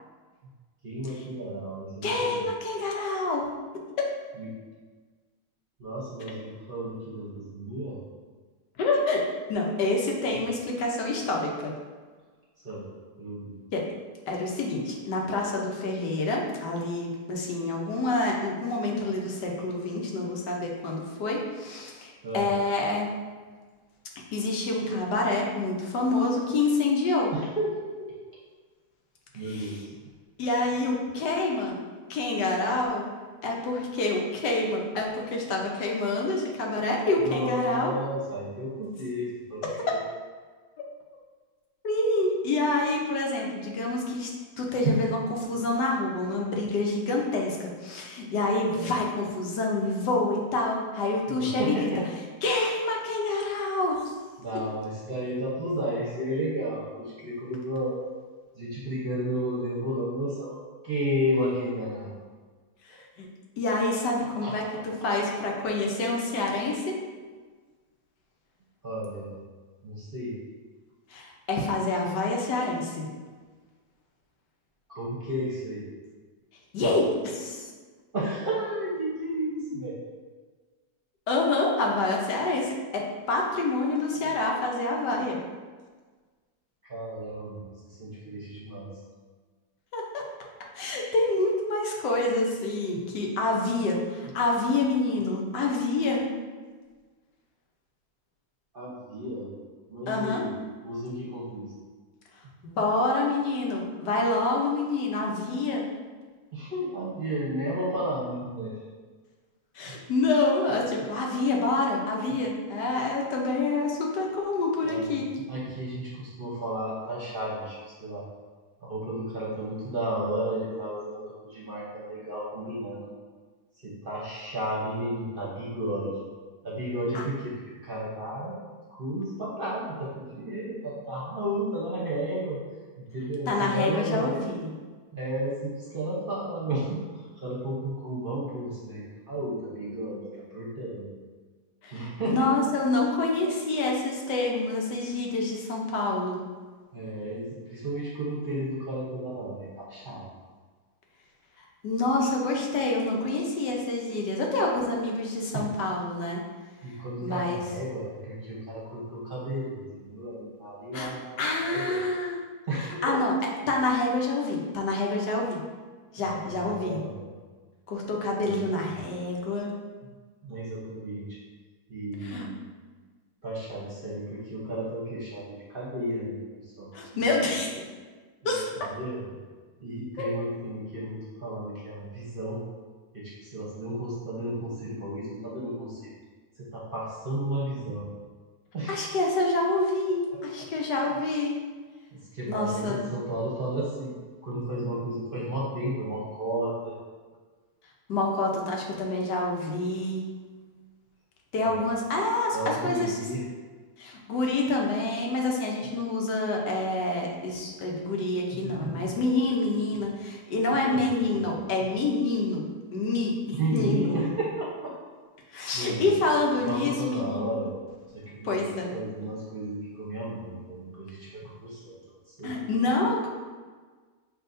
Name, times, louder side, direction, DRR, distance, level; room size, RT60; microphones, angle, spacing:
voice 1, 0.8-2.5 4.4-4.5 5.8-8.0 12.6-12.9 13.2-13.6 22.2-22.5 27.3-28.1 29.3-29.9 37.2-40.0 44.8-44.9 48.7-48.9 51.3-52.0 54.4-58.0 58.5-60.6 60.8-62.2 62.9-63.0 64.4-64.5 68.8-69.4 69.8-70.4 74.9-75.9 78.1-80.0 84.2-84.3 85.1-85.3 86.8-89.0 92.9-93.0 98.7-99.5 99.9-101.7 106.5-108.8 109.9-110.0 114.8-118.3 118.8-123.1 123.7-126.2 126.6-128.6 128.9-132.6 133.0-134.5 135.1-141.2 141.9-142.5 143.4-143.5 146.9-150.3 155.5-155.6 156.8-162.0 162.7-163.2 166.2-167.2 168.4-169.0 170.4-171.4 171.9-172.6 173.4-177.6 178.4-178.5 178.9-179.2 179.8-182.6 183.1-186.1 186.6-188.1 188.7-189.0 190.6-190.7 192.1-194.2 194.4-197.0 201.6-201.8 202.5-203.5 208.5-209.1 210.9-211.5 213.5-214.9 215.7-216.2 216.7-217.8 218.1-222.0 222.3-222.5, right 1 dB, 45° right, -5 dB, 0.8 m, -33 dB
voice 2, 2.0-3.4 4.0-4.1 8.8-9.2 9.5-11.7 13.7-13.9 14.3-23.1 24.3-27.3 29.5-29.7 30.4-31.8 32.1-33.1 33.4-37.9 41.8-44.3 44.6-45.2 45.5-51.9 52.4-54.0 63.2-63.3 63.6-67.0 71.1-73.1 76.7-77.7 81.3-85.4 89.9-90.2 90.7-96.3 100.1-100.4 102.6-105.8 109.7-115.3 127.1-127.2 133.5-134.7 141.8-146.4 151.8-156.4 157.2-157.6 160.9-161.1 161.4-162.4 163.0-163.3 163.7-165.6 166.1-167.0 167.9-169.7 172.2-172.5 176.9-177.9 178.4-178.6 180.2-180.3 188.9-191.6 192.5-193.1 198.1-200.2 201.5-202.6 202.8-203.2 204.0-214.1 215.5-217.6 218.4-219.0 222.4-223.3, left 2 dB, 85° left, -1 dB, 1.4 m, -27 dB
7.3 x 2.8 x 2.6 m, 1.4 s
omnidirectional pair, 1.8 m